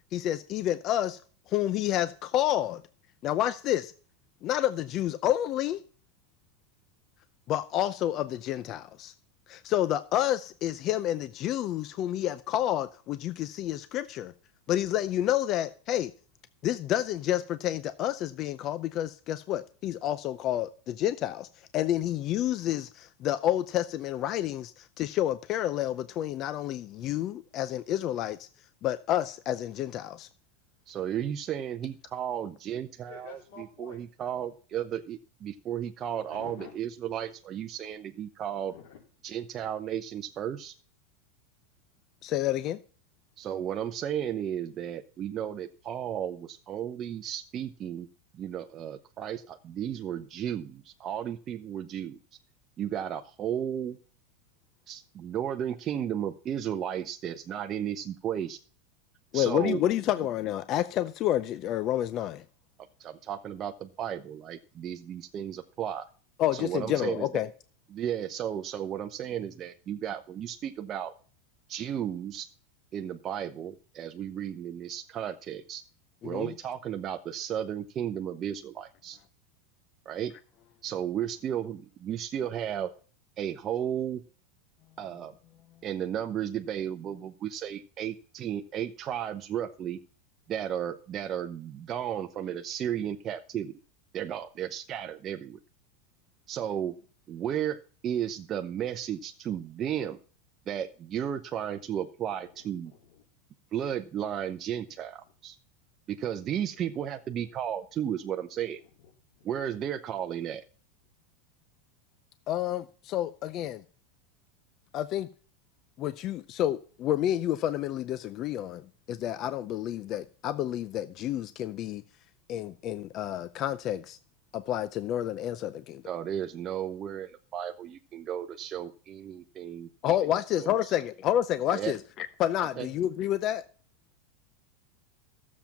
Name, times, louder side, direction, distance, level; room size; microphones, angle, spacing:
voice 1, 0.1-1.2 1.5-2.8 3.2-3.9 4.4-5.8 7.5-9.1 9.5-14.3 14.7-16.1 16.6-28.5 28.8-30.3 42.2-42.8 59.3-62.4 66.4-67.5 76.2-76.5 112.5-113.8 114.9-115.3 116.0-122.0 122.5-124.2 124.5-126.0 130.0-133.6, left 12 dB, 40° left, 0.5 m, -29 dB
voice 2, 30.9-38.7 39.2-40.7 43.4-48.1 48.3-52.2 52.8-54.0 54.9-58.6 59.3-59.8 63.0-66.1 66.5-67.3 67.9-71.1 71.7-72.5 72.9-75.8 76.2-79.2 80.1-80.3 80.8-82.9 83.4-84.2 85.0-85.3 85.8-90.0 90.5-93.7 94.1-95.6 96.5-96.9 97.3-100.2 100.7-102.9 103.7-105.6 106.1-108.8 109.4-110.6 126.1-130.2 130.6-130.7 131.7-131.9 132.8-132.9, right 9 dB, 30° right, 0.7 m, -34 dB
voice 3, 33.0-34.0 36.3-36.7 38.7-39.0 102.3-103.2 104.4-105.0 109.0-109.5, left 7 dB, 65° left, 3.7 m, -50 dB
13.0 x 7.3 x 5.9 m
supercardioid pair, 135°, 0 cm